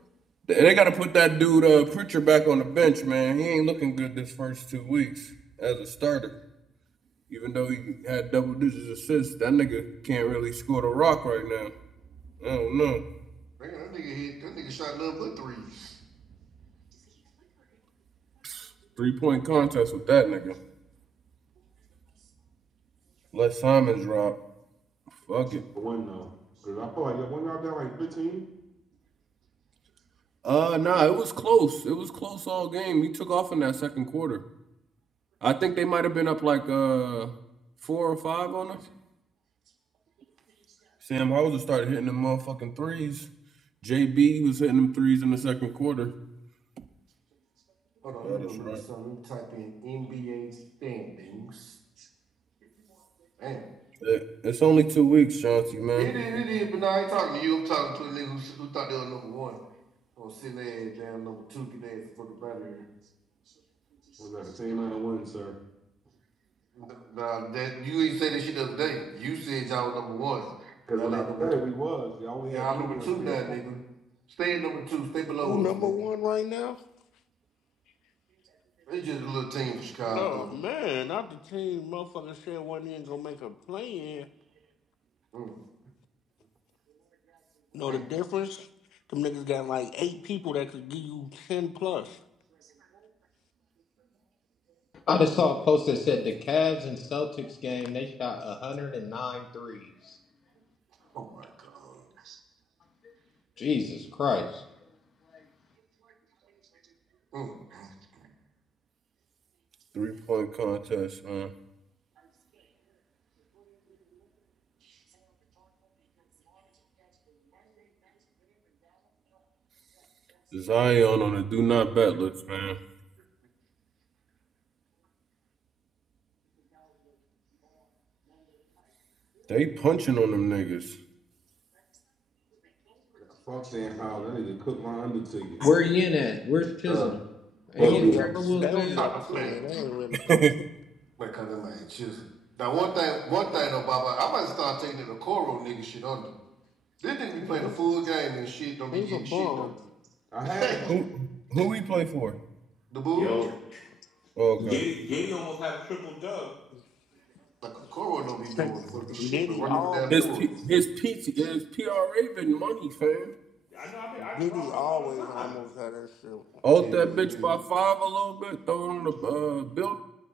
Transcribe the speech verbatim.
They got to put that dude uh, Pritchard back on the bench, man. He ain't looking good this first two weeks as a starter. Even though he had double digits assists, that nigga can't really score the rock right now. I don't know. Man, that nigga hit, that nigga shot nothing but threes. Three-point contest with that nigga. Let Simon drop. Fuck it. One though, cause I feel like y'all one out there like fifteen. Uh, nah, it was close. It was close all game. He took off in that second quarter. I think they might have been up like uh four or five on us. Sam Hauser started hitting them motherfucking threes. J B was hitting them threes in the second quarter. Hold on, let me do something. Type in N B A standings. Man. It's only two weeks, Chauncey, man. It is, it is, but now I ain't talking to you. I'm talking to a nigga who, who thought they were number one. Or sitting there down number two, get their for the battery. Was that the same amount of one, sir? Nah, that you ain't say that shit the other day. You said y'all was number one. Because I thought we was. Y'all only y'all number two now, nigga. Stay at number two. Stay below. Who number one right now? It's just a little team for Chicago. Oh, man. Not the team motherfucker said one ain't gonna make a play in. Mm. Know the difference? Them niggas got like eight people that could give you ten plus. I just saw a post that said the Cavs and Celtics game, they shot one hundred nine threes. Oh my God. Jesus Christ. Mm. Three-point contest, man. Zion on the do not bet list, man. They punching on them niggas. Fuck saying how that nigga cook my under to you. Where you in at? Where's Chisholm? Uh, Ain't Because of man Chisholm. Now one thing, one thing though, Baba, I might start taking the Okoro nigga shit under. This nigga be playing a full game and shit. Don't be getting shit done. I had who who we play for? The Bulls. Oh, okay. He almost had a triple dub. Like Okoro don't be doing for shit. His his P his P R A been money, fam. I know. I mean, I Diddy always almost had that shit. Hold that bitch by five a little bit. Throw it on the uh, build.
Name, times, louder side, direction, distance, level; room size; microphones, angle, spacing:
voice 1, 0.5-5.3 5.6-6.3 7.3-11.7 12.4-13.0 18.4-18.7 19.0-20.5 23.3-24.3 25.3-25.6 30.4-34.4 35.4-37.3 37.9-38.8 41.1-43.2 43.8-46.1 48.2-48.8 54.0-56.1 109.9-111.5 120.5-122.7 129.5-130.9 140.2-140.5 150.9-152.3 154.4-154.8 160.1-163.3 166.6-170.0, right 7 dB, 60° right, 0.9 m, -25 dB
voice 2, 13.6-16.0 48.0-52.1 53.4-53.6 56.0-59.6 60.2-62.8 64.1-64.3 66.8-71.4 72.5-73.8 74.4-75.9 78.9-80.5 85.3-85.5 87.9-88.0 101.1-102.4 107.3-107.9 126.7-126.8 139.0-139.6 141.2-142.2 142.6-146.3 147.0-149.7 150.4-150.9 151.6-151.7 152.9-153.4 157.6-160.4 161.4-161.5 166.8-167.5, right 7 dB, 80° right, 3.1 m, -32 dB
voice 3, 25.7-26.3 26.6-28.4 64.2-65.5 70.9-73.4 133.5-135.6 136.6-137.1 137.8-138.1 150.3-150.8, right 3 dB, 35° right, 3.8 m, -31 dB
voice 4, 75.4-76.8 80.1-84.3 87.7-88.7 89.1-92.2 97.7-97.8 137.8-140.4 147.4-147.8 148.9-149.7 157.8-157.9 158.6-160.3 164.2-166.4, left 10 dB, 90° left, 0.6 m, -32 dB
voice 5, 95.1-100.2 103.6-104.6 135.6-137.1 137.7-138.0 138.3-139.0 139.8-139.9, left 5 dB, 60° left, 1.1 m, -27 dB
voice 6, 153.2-153.8 154.6-156.5 163.7-165.6, left 4 dB, 75° left, 2.0 m, -33 dB
26.5 x 9.9 x 2.7 m
cardioid pair, 90°, 0 cm